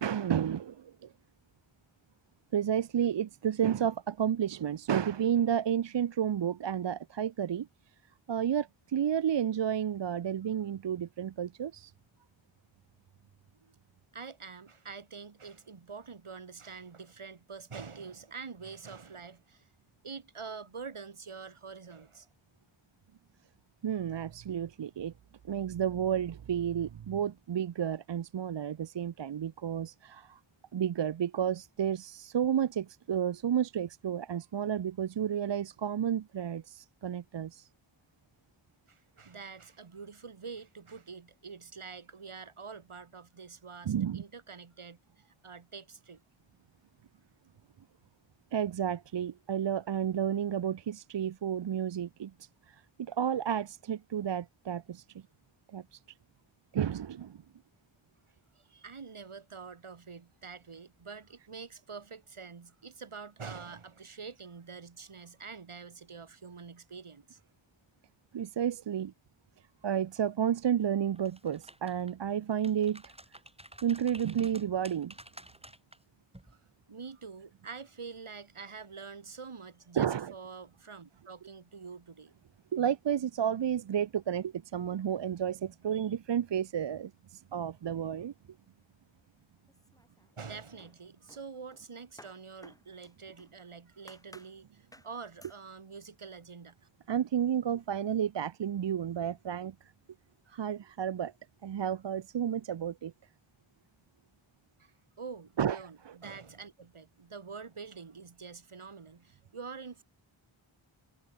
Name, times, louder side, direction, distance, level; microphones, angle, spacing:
voice 1, 0.0-1.1 2.5-7.7 8.3-11.9 23.8-25.1 25.5-30.4 30.7-37.7 43.8-44.2 48.5-55.0 55.7-56.0 56.7-57.4 68.3-69.1 69.8-73.1 73.8-75.1 80.0-80.3 82.7-88.3 97.1-99.7 100.5-101.3 101.6-103.1 105.6-105.8, right 9 dB, 60° right, 0.7 m, -31 dB
voice 2, 14.1-19.7 20.0-22.3 38.9-45.0 45.3-46.2 58.6-67.4 76.5-76.6 76.9-82.3 90.4-96.8 104.8-110.0, right 5 dB, 85° right, 3.8 m, -46 dB
sound 1, 71.2-72.1 72.5-76.0 76.3-76.6, right 1 dB, 10° right, 5.6 m, -52 dB
sound 2, 89.7-90.5 90.8-93.6 94.1-94.6 94.9-95.1 95.4-95.6, equal, 5° left, 5.4 m, -57 dB
wide cardioid pair, 50°, 49 cm